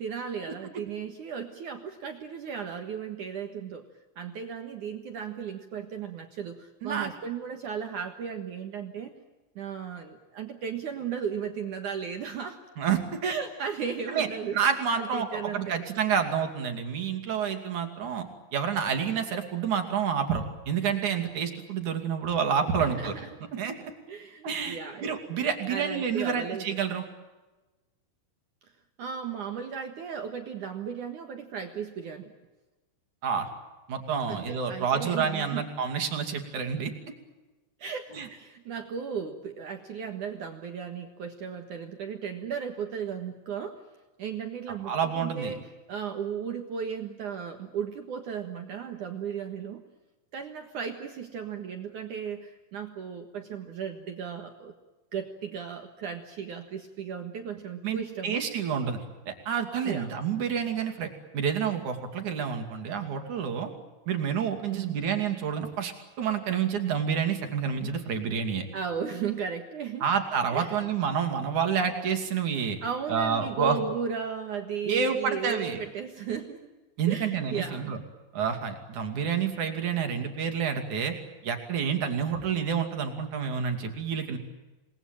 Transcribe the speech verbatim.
తినాలి గదా! తినేసి వచ్చి అప్పుడు కంటిన్యూ చేయాలి ఆర్గ్యుమెంట్ ఏదైతుందో. అంతేగాని దీనికి దానికి లింక్స్ పెడితే నాకు నచ్చదు. మా నాకు హస్బెండ్ గూడా చాలా హ్యాపీ అండి. ఏంటంటే ఆహ్, అంటే టెన్షన్ ఉండదు. ఈమె తిన్నదా లేదా కానీ అదేముండదు. నాకు ఆమె మాత్రం ఒక ఒకటి తింటదంతే. ఖచ్చితంగా అర్థమవుతుందండి. మీ ఇంట్లో అయితే మాత్రం ఎవరైనా అలిగినా సరే ఫుడ్ మాత్రం ఆపరు. ఎందుకంటే ఎంత టేస్టీ ఫుడ్ దొరికినప్పుడు వాళ్ళు ఆపాలనుకోరు. యాహ్! మీరు యాహ్! బిర్యా బిర్యానీలో అదంటూ ఎన్ని వెరైటీలు అవ్వలేదు. చేయగలరు? ఆ! మామూలుగా అయితే ఒకటి దమ్ బిర్యానీ, ఒకటి ఫ్రై పీస్ బిర్యానీ. ఆ! మొత్తం అంతే. ఏదో అయితే 'రాజు రాణి' అన్నట్టు కాంబినేషన్‌లో చెప్పారండి. నాకు పి యాక్చువల్లీ అందరూ దమ్ బిర్యానీ ఎక్కువ ఇష్టపడతారు. ఎందుకంటే టెండర్ అయిపోతది కదా ముక్క. ఏంటంటే ఇట్లా చాలా ముట్టుకుంటే బావుంటుంది. ఆహ్, ఊడిపోయేంత ఉడికిపోతదనమాట దమ్ బిర్యానీలో. కానీ నాకు ఫ్రై పీస్ ఇష్టమండి. ఎందుకంటే నాకు కొంచెం రెడ్‌గా, గట్టిగా, క్రంచీగా, క్రిస్పీగా ఉంటే కొంచెం ఎక్కువ మీన్ ఇష్టము. టేస్టీగా ఉంటుంది. ఆ! పర్లేదు యాహ్! దమ్ బిర్యానీ గాని, ఫ్రై మీరేదైనా ఒక హోటల్‌కెళ్ళామనుకోండి, ఆ హోటల్‌లో మీరు మెనూ ఓపెన్ చేసి బిర్యానీ అని చూడగానే ఫస్ట్ మనకు కనిపించేది దమ్ బిర్యానీ, సెకండ్ కనిపించేది ఫ్రై బిర్యానీయే. అవును. కరెక్టే. ఆ తర్వాతవన్నీ మనం మన వాళ్ళు యాడ్ చేసినవి ఆహ్, అవునండి. వ గోంగూర అది ఏవి ఇది పడితే అవి. ఏదేదో పెట్టేస్తారు. ఎందుకంటేనండి యాహ్! సింపుల్. ఆహా! దమ్ బిర్యానీ, ఫ్రై బిర్యానీ ఆ రెండు పేర్లు ఎడితే ఎక్కడ ఏంటి అన్ని హోటల్‌లో ఇదే ఉంటదనుకుంటామేమోనని చెప్పి ఈళ్ళకి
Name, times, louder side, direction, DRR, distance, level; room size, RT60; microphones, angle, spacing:
voice 1, 0.0-3.9 4.2-9.1 9.6-12.6 13.2-15.8 22.8-23.3 24.1-25.2 25.7-26.8 29.0-32.3 34.3-35.6 37.8-43.8 44.2-49.8 50.3-54.7 55.1-58.5 59.8-60.1 64.7-65.0 67.8-68.0 68.7-70.1 70.5-70.9 72.8-76.7 77.1-78.0, right 7 dB, 65° right, 5 dB, 2.1 m, -35 dB
voice 2, 12.8-13.3 14.1-14.3 14.5-18.3 18.5-23.2 23.5-23.7 24.4-27.0 33.2-33.5 33.9-36.9 38.1-38.3 44.8-45.5 57.8-59.0 59.3-63.7 64.1-68.6 70.0-72.8 73.1-73.8 74.9-75.8 77.0-78.0 78.3-81.1 81.4-84.4, right 7 dB, 45° right, 6 dB, 3.4 m, -29 dB
28.5 x 21.0 x 9.1 m, 1.1 s
omnidirectional pair, 5.8 m